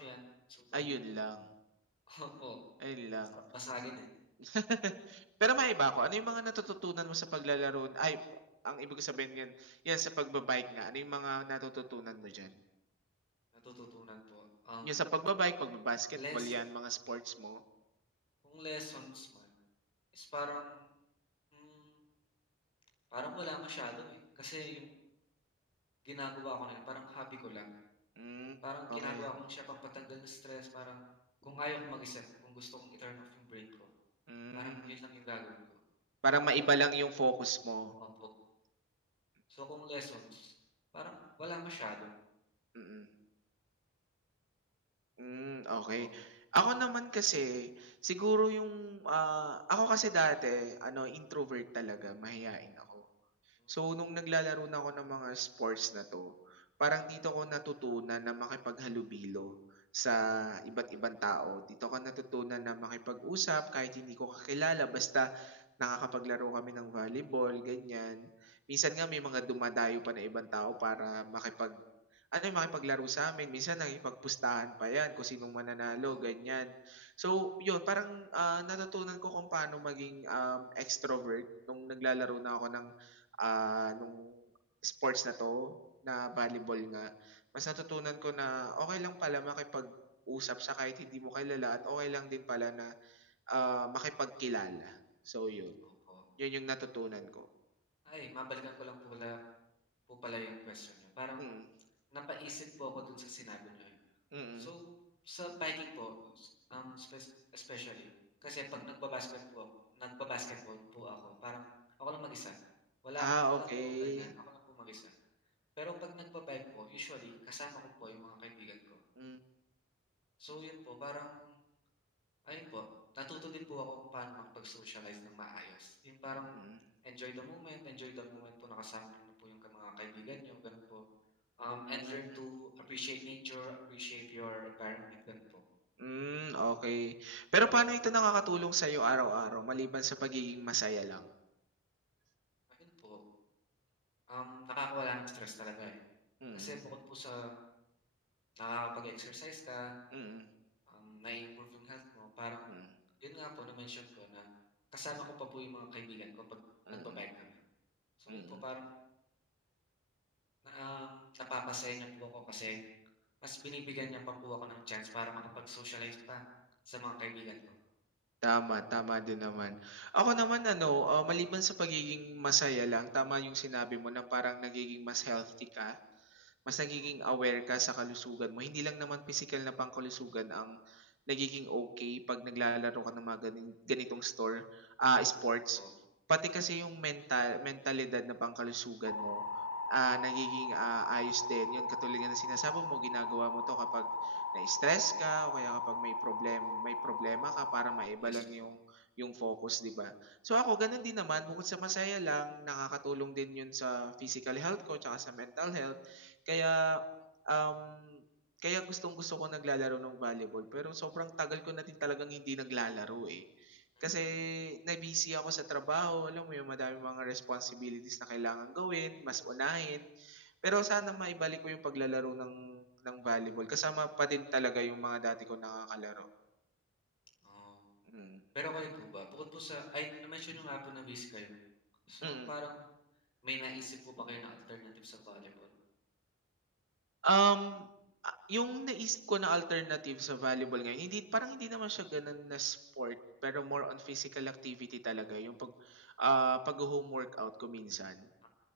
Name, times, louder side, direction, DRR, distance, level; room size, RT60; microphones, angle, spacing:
voice 1, 0.0-0.8 2.1-2.6 3.3-4.1 13.6-15.0 16.2-16.5 18.4-19.5 20.1-20.9 21.5-22.0 23.1-24.9 26.0-27.7 28.6-31.0 31.4-33.9 34.5-35.8 36.6-36.7 38.0-38.1 39.5-40.5 40.9-42.1 46.0-46.1 53.6-53.7 75.8-76.2 95.8-96.2 98.0-99.4 100.1-101.5 102.1-104.0 104.5-104.9 105.2-107.3 107.5-108.1 108.4-109.7 109.9-111.7 112.0-112.6 113.0-115.1 115.8-119.0 120.4-121.6 122.4-122.9 123.1-126.5 127.0-131.0 131.6-135.6 142.8-143.2 144.3-146.0 146.5-147.6 148.6-149.9 150.9-152.7 153.2-154.5 154.9-156.6 156.9-157.6 158.2-158.9 160.6-162.8 163.4-166.4 166.9-167.6 177.0-177.1 185.8-185.9 198.2-198.7 214.0-214.3 227.4-227.8 228.5-231.6 232.1-232.9 233.4-235.7 248.4-248.5, left 1 dB, 25° left, 5 dB, 5.9 m, -45 dB
voice 2, 0.7-1.5 2.8-3.4 4.4-8.2 8.6-12.5 14.8-17.6 28.2-28.6 28.9-29.2 34.3-34.9 36.2-37.9 42.7-43.1 45.2-53.0 53.7-59.5 59.9-71.8 72.3-83.1 83.4-84.5 84.8-85.8 86.0-89.9 90.3-92.9 93.5-95.0 95.3-95.7 96.4-97.5 101.4-101.6 104.3-104.7 113.2-114.3 119.2-119.4 131.9-132.2 136.0-141.3 146.4-146.8 150.1-150.4 152.7-152.8 156.9-157.2 158.3-158.6 168.4-176.0 176.4-185.8 186.3-189.6 189.9-198.8 199.2-207.0 207.4-208.2 208.6-213.4 213.7-226.3 228.1-228.4 232.2-232.5 237.2-237.9 238.2-243.2 243.4-248.3, right 4 dB, 80° right, 8 dB, 2.2 m, -35 dB
sound 1, 189.0-198.1, left 3 dB, 80° left, 1.8 m, -37 dB
28.5 x 20.0 x 9.8 m, 0.80 s
head